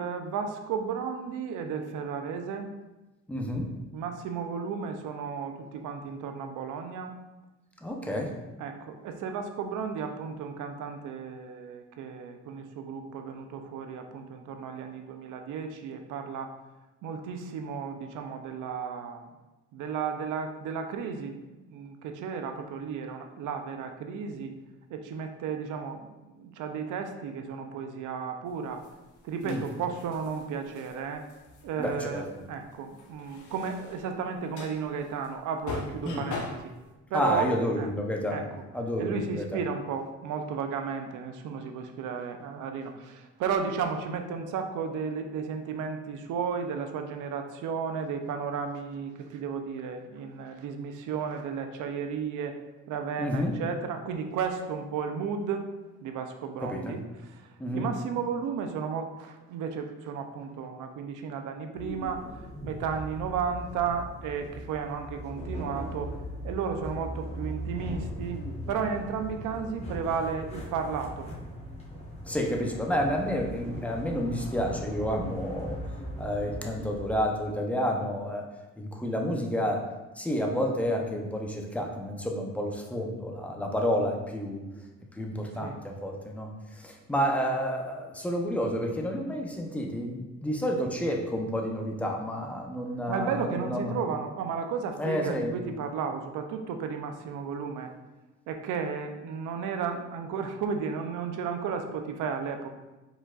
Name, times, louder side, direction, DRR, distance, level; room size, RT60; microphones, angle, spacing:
voice 1, 0.0-2.7 3.9-7.1 8.6-16.5 17.0-19.3 19.7-24.6 24.9-28.8 29.2-31.3 31.6-32.2 32.5-36.7 37.1-37.5 37.8-37.9 38.3-38.4 39.0-52.5 52.9-55.7 56.0-62.3 62.6-66.1 66.4-68.4 68.7-71.3 85.6-85.8 93.1-97.9 98.5-102.7, right 6 dB, 80° right, 6 dB, 0.6 m, -33 dB
voice 2, 3.3-3.7 7.8-8.3 29.4-29.6 31.8-32.2 36.0-36.3 37.1-39.6 53.2-53.5 56.6-57.0 57.6-57.9 72.3-75.8 76.2-78.4 78.8-79.8 80.2-84.6 85.1-86.5 86.8-93.9 95.0-95.5, equal, 5° left, 1 dB, 0.7 m, -30 dB
sound 1, 28.6-36.8, left 3 dB, 75° left, 0.8 m, -42 dB
sound 2, 61.8-77.1, equal, 20° left, 1.2 m, -39 dB
4.9 x 3.9 x 2.4 m, 1.1 s
cardioid pair, 90°, 30 cm